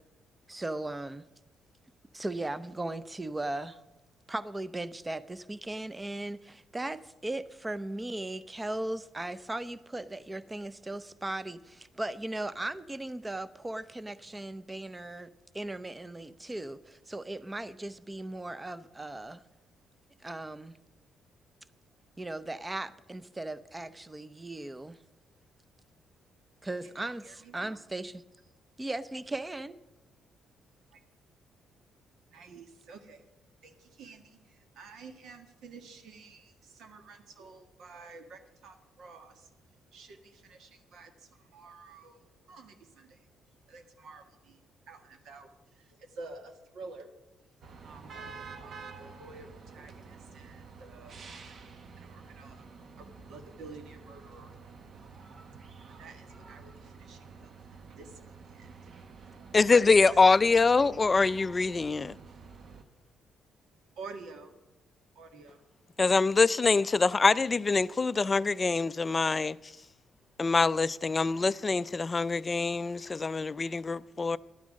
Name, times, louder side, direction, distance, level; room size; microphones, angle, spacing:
voice 1, 0.5-1.2 2.1-3.8 4.3-19.4 20.2-20.8 22.2-25.0 26.6-28.2 28.8-29.8, right 2 dB, 15° right, 0.7 m, -37 dB
voice 2, 26.9-27.8 32.3-33.2 33.6-39.5 39.9-47.1 47.8-51.2 51.9-52.7 52.9-54.8 55.9-58.9 59.8-60.2 60.6-60.7 63.9-64.5 65.1-65.6, right 4 dB, 75° right, 1.6 m, -50 dB
sound 1, 47.6-62.8, right 4 dB, 55° right, 1.1 m, -49 dB
voice 3, 59.5-62.2 66.0-69.6 70.4-74.4, left 4 dB, 30° left, 0.4 m, -24 dB
12.5 x 9.6 x 6.4 m
cardioid pair, 90°, 0 cm